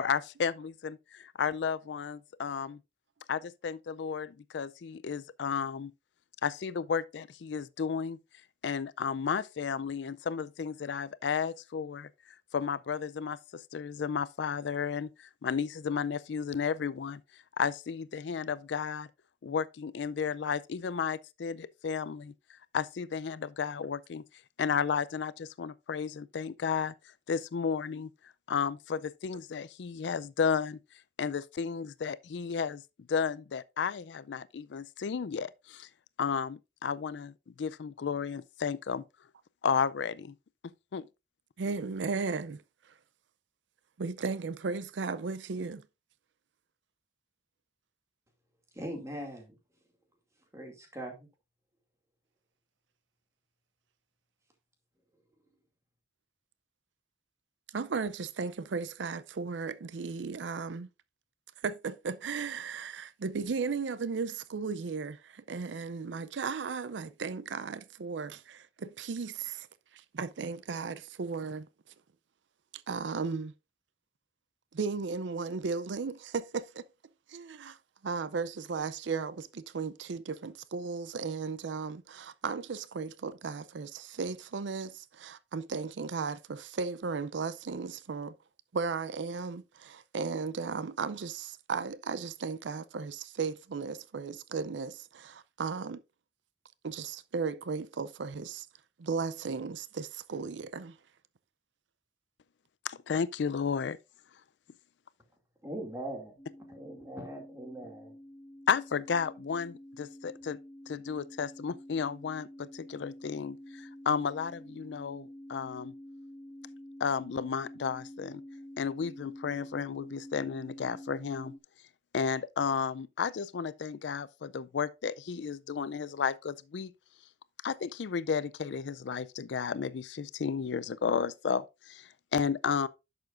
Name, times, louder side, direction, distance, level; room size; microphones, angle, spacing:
voice 1, 0.0-2.8 3.3-5.9 6.4-8.2 8.6-12.1 12.5-17.2 17.6-19.1 19.4-22.3 22.7-24.2 24.6-26.9 27.3-28.1 28.5-30.8 31.2-32.8 33.1-35.9 36.2-39.0 39.6-40.3 40.9-41.1 102.8-104.0 108.7-110.6 110.9-115.9 117.0-118.4 118.8-121.5 122.1-126.9 127.6-132.9, left 6 dB, 75° left, 0.4 m, -33 dB
voice 2, 41.6-42.6 44.0-45.8 57.7-60.9 61.6-69.7 69.9-71.7 72.7-73.5 74.7-76.9 77.3-77.8 78.0-88.4 88.7-96.0 96.8-98.7 99.0-101.0, right 5 dB, 85° right, 0.5 m, -35 dB
voice 3, 48.7-49.6 50.5-51.3 105.6-106.3 106.7-108.2, right 1 dB, 15° right, 2.3 m, -41 dB
sound 1, 106.4-121.6, left 1 dB, 25° left, 1.9 m, -48 dB
10.5 x 6.9 x 2.5 m
head